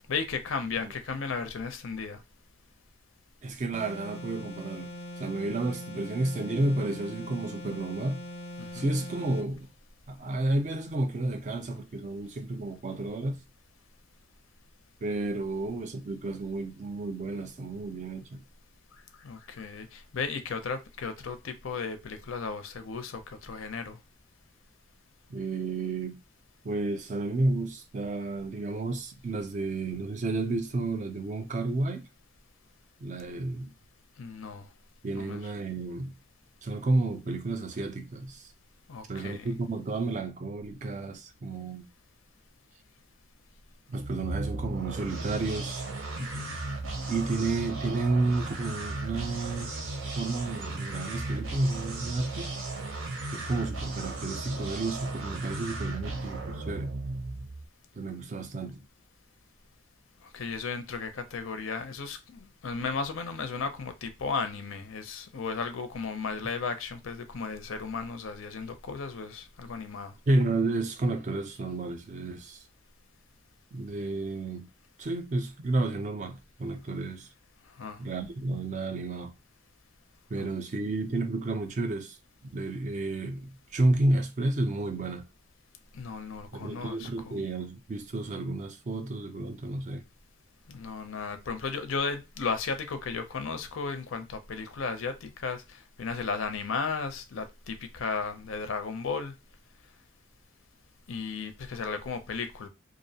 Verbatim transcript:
¿Veis que cambia? Que cambia la versión extendida. Es que la verdad no puedo compararlo. O sea, me vi la vers- versión extendida y me pareció así como súper normal. Sí, es como. Hay, hay veces como que uno se cansa porque son siempre como cuatro horas. Pero uh, esa película es muy, muy buena, está muy bien hecha. Ok. ¿Ve? ¿Y qué otra, qué otro tipo de películas a vos te gusta o qué otro género? Eh, pues a mí me gusta, digamos, las de. No sé si hayas visto las de Wong Kar-wai. La de- No, no Tiene me... una de. Son como películas asiáticas. Ok. Pero son así como todas melancólicas, como los personajes son como muy solitarios y tiene, tienen como una forma de, de grabar las películas, un un arte que es como súper característico de ellos, súper, me parece súper bonito, súper chévere. Entonces me gusta bastante. Ok, ¿y eso dentro de qué categoría? Eso es... pues, me, más o menos me suena como tipo anime. Es, o es algo como más live action, pues de como de ser humanos así haciendo cosas, o es algo animado. Y no es con actores normales, es de. Sí, es grabación normal, con actores Ah, reales, no es nada animado. Pero sí tiene películas muy chéveres. De, eh, Chungking Express es muy buena. no, no lo De pronto yo creo conozco. que has visto algunas fotos, de pronto, no sé. No, nada. Por ejemplo, yo, yo de lo asiático que yo conozco en cuanto a películas asiáticas, vienen a ser las animadas, la típica de Dragon Ball, y pues que sale como película.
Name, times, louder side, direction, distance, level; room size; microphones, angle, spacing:
voice 1, 0.1-2.2 8.6-8.9 19.2-24.0 34.2-34.7 35.1-35.4 38.9-39.6 46.1-46.6 60.3-70.1 77.8-78.0 80.4-80.5 85.9-87.4 90.7-99.3 101.1-102.7, left 5 dB, 90° left, 0.5 m, -35 dB
voice 2, 3.4-8.2 8.7-9.7 10.1-13.4 15.0-18.4 25.3-26.2 26.6-32.0 33.0-33.7 35.0-36.1 36.6-38.5 39.1-41.9 43.9-45.8 47.1-49.7 50.2-52.5 53.3-56.9 57.9-58.8 70.3-72.6 73.7-74.7 75.0-77.3 78.0-79.3 80.3-82.2 82.5-85.3 86.5-90.0, right 2 dB, 35° right, 0.4 m, -31 dB
sound 1, 3.7-9.5, equal, 30° left, 0.4 m, -41 dB
sound 2, 43.9-57.7, right 2 dB, 85° right, 0.6 m, -36 dB
2.5 x 2.0 x 2.7 m
head